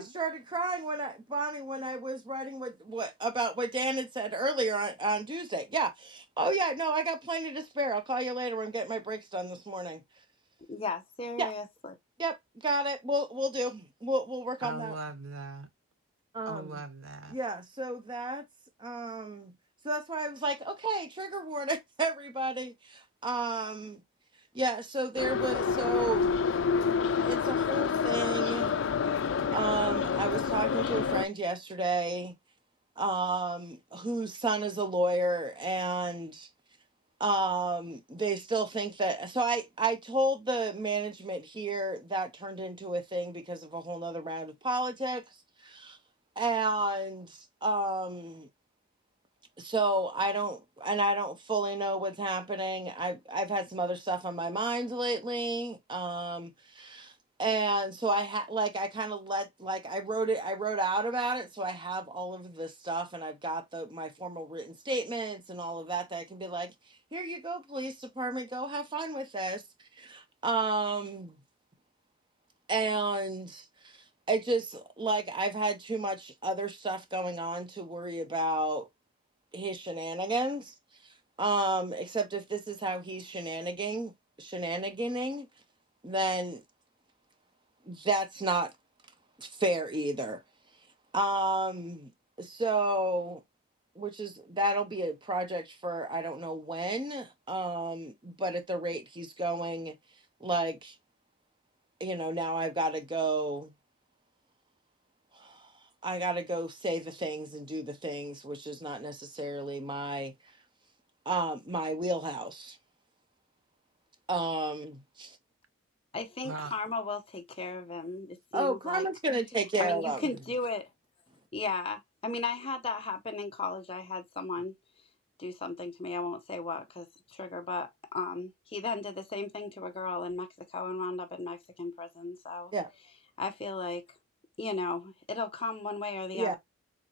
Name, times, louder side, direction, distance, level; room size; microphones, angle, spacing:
voice 1, 0.0-10.0 11.4-11.5 12.2-12.4 12.6-14.9 16.3-16.8 17.3-18.4 18.8-19.5 19.8-24.0 24.5-26.3 27.2-28.8 29.5-32.4 33.0-36.5 37.2-45.2 45.6-46.0 46.4-48.5 49.6-57.1 57.4-66.7 67.1-69.6 70.0-71.4 72.7-73.6 74.3-78.9 79.5-80.7 81.4-84.1 84.4-85.5 86.0-86.6 87.9-88.7 89.4-90.4 91.1-92.1 92.4-93.4 94.0-99.9 100.4-100.9 102.0-103.7 105.3-105.6 106.0-110.3 111.3-112.8 114.3-115.4 118.5-120.3 132.7-132.9 136.3-136.6, right 2 dB, 20° right, 0.7 m, -32 dB
voice 2, 10.7-12.0 116.1-119.1 119.8-120.9 121.5-124.7 125.4-132.7 133.4-134.0 134.6-136.6, left 3 dB, 25° left, 0.7 m, -35 dB
voice 3, 14.6-15.7 16.5-17.4 116.4-116.7, right 3 dB, 75° right, 0.7 m, -39 dB
Subway metro underground, 25.2-31.3, left 6 dB, 65° left, 0.4 m, -28 dB
4.3 x 3.6 x 3.0 m
head